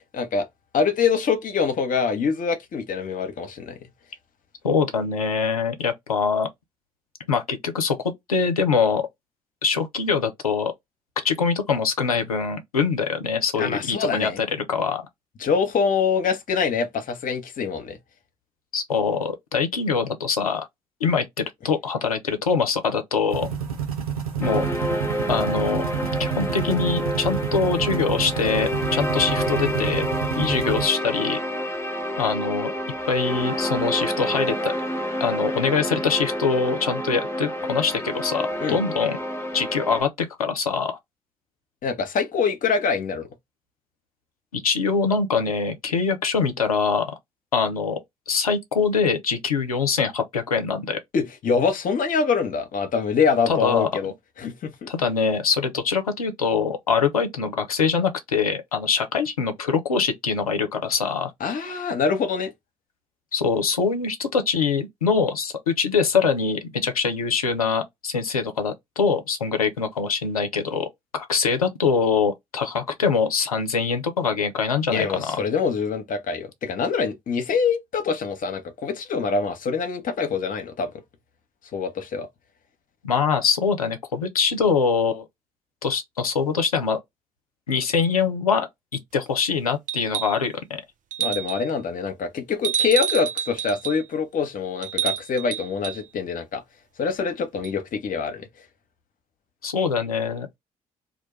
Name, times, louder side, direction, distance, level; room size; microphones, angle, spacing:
voice 1, 0.1-0.5 0.7-3.8 13.6-14.4 15.4-18.0 38.6-38.8 41.8-43.3 51.1-54.1 54.4-54.9 61.4-62.5 74.9-80.9 81.7-82.3 91.2-96.6 97.0-98.5, left 5 dB, 50° left, 0.8 m, -25 dB
voice 2, 4.6-6.5 7.3-8.0 8.3-9.0 9.6-10.7 11.2-15.0 18.7-20.7 21.0-23.5 24.4-24.7 25.3-25.8 26.2-30.0 30.4-31.4 32.2-32.7 33.1-34.7 35.2-39.2 39.5-40.1 40.4-40.9 44.5-47.1 47.5-48.0 48.3-51.0 53.5-54.1 54.9-61.3 63.3-70.9 71.1-75.4 83.0-85.2 85.8-87.0 87.7-88.7 88.9-90.8 99.6-100.6, left 5 dB, 90° left, 0.4 m, -23 dB
sound 1, 23.3-30.9, right 8 dB, 90° right, 0.5 m, -29 dB
sound 2, 24.4-40.0, equal, 15° left, 1.1 m, -28 dB
sound 3, 89.9-90.5 91.1-91.7 92.6-94.0 94.8-96.0 97.6-97.7, right 8 dB, 45° right, 0.6 m, -28 dB
2.4 x 2.2 x 3.0 m
figure-of-eight pair, 45°, 18 cm